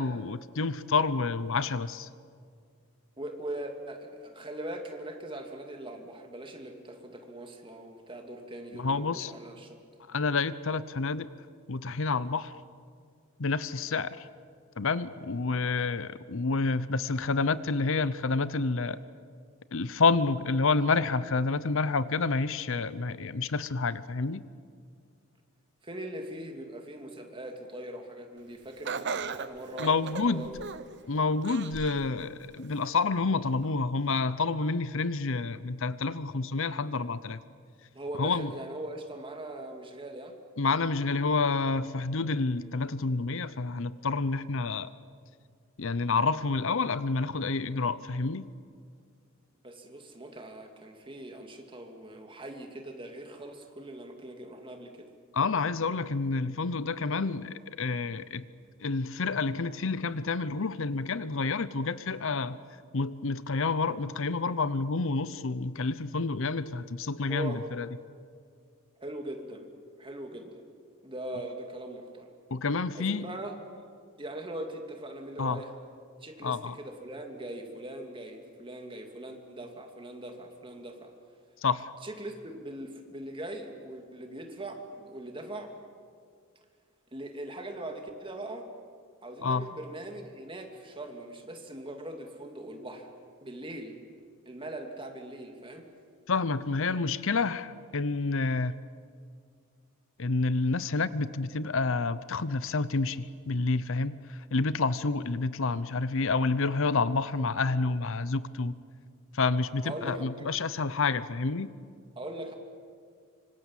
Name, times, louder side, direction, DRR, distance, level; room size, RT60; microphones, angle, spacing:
voice 1, 0.0-2.1 8.7-9.3 10.1-11.3 11.7-12.5 13.4-14.3 14.8-19.0 19.7-24.4 29.8-30.5 31.1-37.4 38.1-38.5 40.6-44.9 45.8-48.4 55.3-58.5 58.8-62.6 62.9-67.9 72.5-73.2 75.4-75.6 76.4-76.8 81.6-81.9 89.4-89.7 96.3-98.8 100.2-108.8 109.3-111.7, left 4 dB, 65° left, 16 dB, 0.7 m, -29 dB
voice 2, 3.2-9.8 25.8-29.9 30.3-30.5 37.9-40.4 49.6-55.1 67.3-67.7 69.0-69.7 70.0-70.6 71.0-72.3 72.9-73.6 74.2-75.7 76.2-81.1 82.0-85.7 87.1-88.7 89.2-93.1 93.4-94.0 94.5-95.9 109.8-110.6 112.2-112.5, right 1 dB, 25° right, 4 dB, 2.5 m, -41 dB
Laughter, 28.8-31.0 31.4-32.1 32.6-32.7 33.6-33.7, right 5 dB, 55° right, 0.9 m, -36 dB
25.5 x 25.5 x 7.4 m, 2.2 s
head